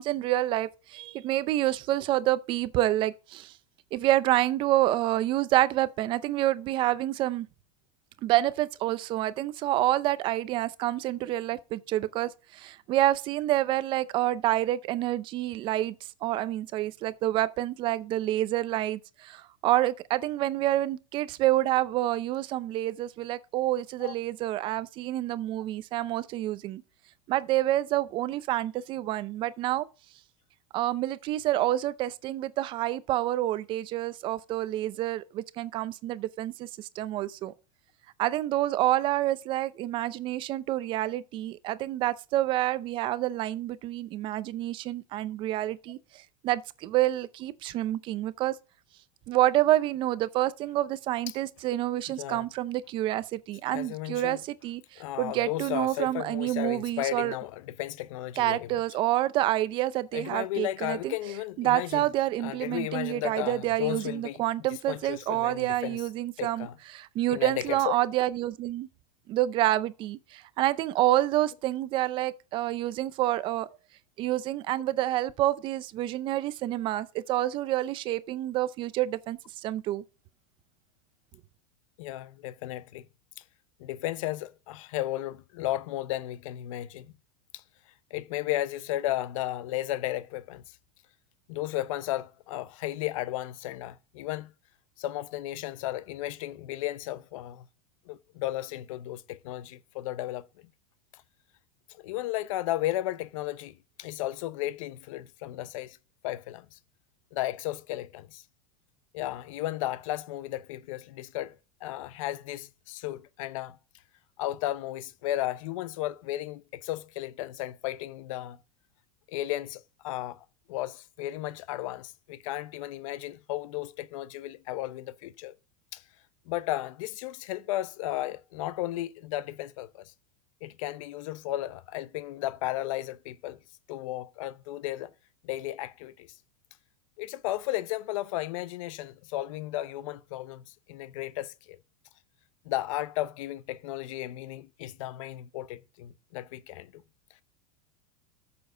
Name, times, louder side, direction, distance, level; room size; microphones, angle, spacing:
voice 1, 0.0-3.5 3.9-7.5 8.2-16.0 16.2-26.8 27.3-29.9 30.7-37.5 38.2-46.0 46.4-48.5 49.3-57.3 58.4-61.1 61.6-66.7 66.9-68.9 69.3-73.7 74.2-80.0, right 15 dB, 25° right, 0.6 m, -28 dB
voice 2, 53.7-54.4 55.0-58.7 60.1-62.1 62.4-64.4 64.9-66.0 66.4-66.8 67.3-67.9 82.0-83.1 83.8-87.1 87.5-87.6 88.1-90.6 91.5-94.5 95.0-97.7 98.1-100.4 102.0-106.0 106.2-106.8 107.3-108.4 109.1-111.6 111.8-113.8 114.4-118.6 119.3-125.5 125.9-126.0 126.5-130.0 130.6-133.6 133.9-135.1 135.4-136.3 137.2-141.8 142.6-147.0, left 15 dB, 55° left, 0.8 m, -34 dB
13.0 x 7.0 x 3.8 m
supercardioid pair, 175°, 20 cm